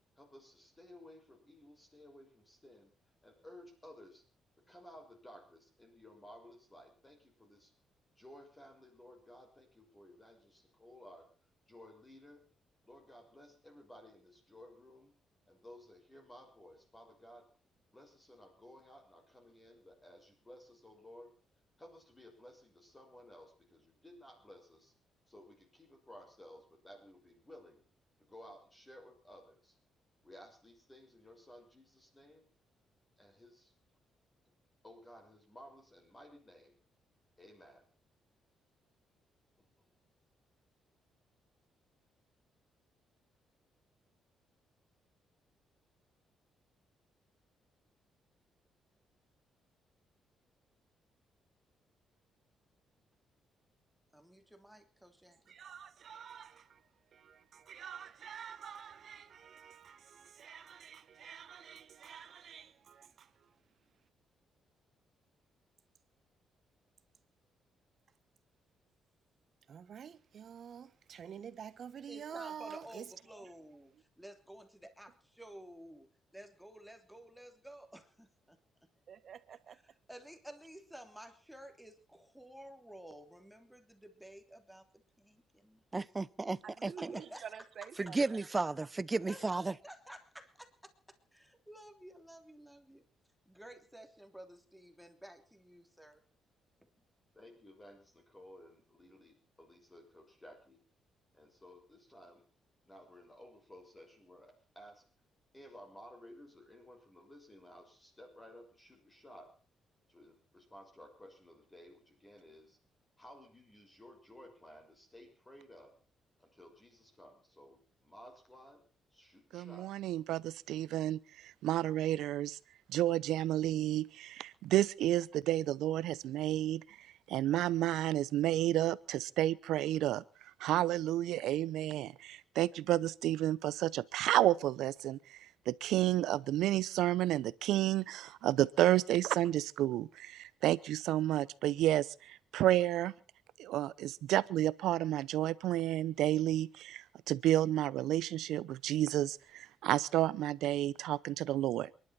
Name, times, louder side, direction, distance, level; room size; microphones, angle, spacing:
voice 1, 0.2-2.9 3.2-4.2 4.7-7.7 8.1-11.3 11.7-12.4 12.8-15.1 15.5-17.5 17.9-21.3 21.8-24.9 25.3-27.8 28.2-29.8 30.2-32.5 33.2-33.7 34.8-36.8 37.4-37.9 39.6-39.9 97.3-100.8 101.3-102.5 102.8-105.0 105.5-109.5 110.1-112.8 113.2-115.9 116.4-118.8 119.1-119.9, left 1 dB, 15° left, 6.4 m, -56 dB
voice 2, 54.1-55.5 72.1-78.6 79.7-84.9 85.2-85.8 86.8-88.1 89.2-93.0 93.5-96.2 96.8-96.9, right 1 dB, ahead, 3.1 m, -53 dB
voice 3, 55.5-56.8 57.1-63.6 69.7-73.5 73.9-74.0 79.1-79.8 86.8-88.7, right 8 dB, 55° right, 1.5 m, -49 dB
voice 4, 85.9-87.1 88.0-89.7, right 3 dB, 20° right, 0.8 m, -34 dB
voice 5, 119.5-122.6 122.9-126.8 127.3-130.2 130.6-135.4 135.7-143.1 143.6-151.9, right 13 dB, 85° right, 0.7 m, -31 dB
27.5 x 12.0 x 4.3 m
cardioid pair, 90°, 0 cm